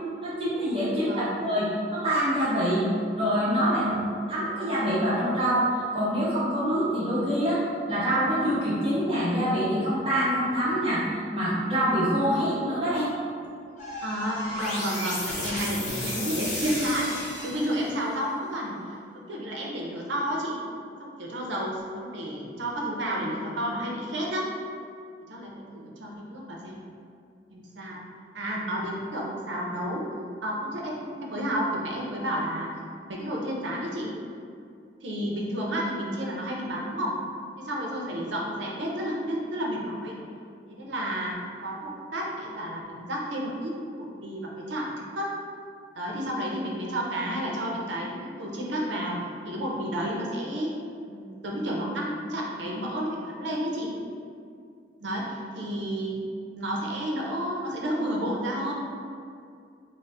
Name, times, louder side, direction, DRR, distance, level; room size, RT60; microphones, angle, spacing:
voice 1, 0.2-2.9 3.2-4.0 4.3-5.7 5.9-7.6 7.9-11.1 11.3-13.1, equal, 30° right, -9 dB, 0.6 m, -25 dB
voice 2, 1.0-1.4 3.8-4.0 14.0-18.8 19.1-20.6 21.0-24.5 25.3-26.8 27.5-28.0 28.3-30.1 30.4-32.7 33.1-34.1 35.0-37.2 37.6-40.2 40.7-45.3 45.9-50.7 51.1-54.0 55.0-56.2 56.5-58.8, equal, 80° right, -2 dB, 0.6 m, -31 dB
sound 1, 13.8-18.1, left 1 dB, 40° left, 0.7 m, -33 dB
3.8 x 2.0 x 3.3 m, 2.3 s
head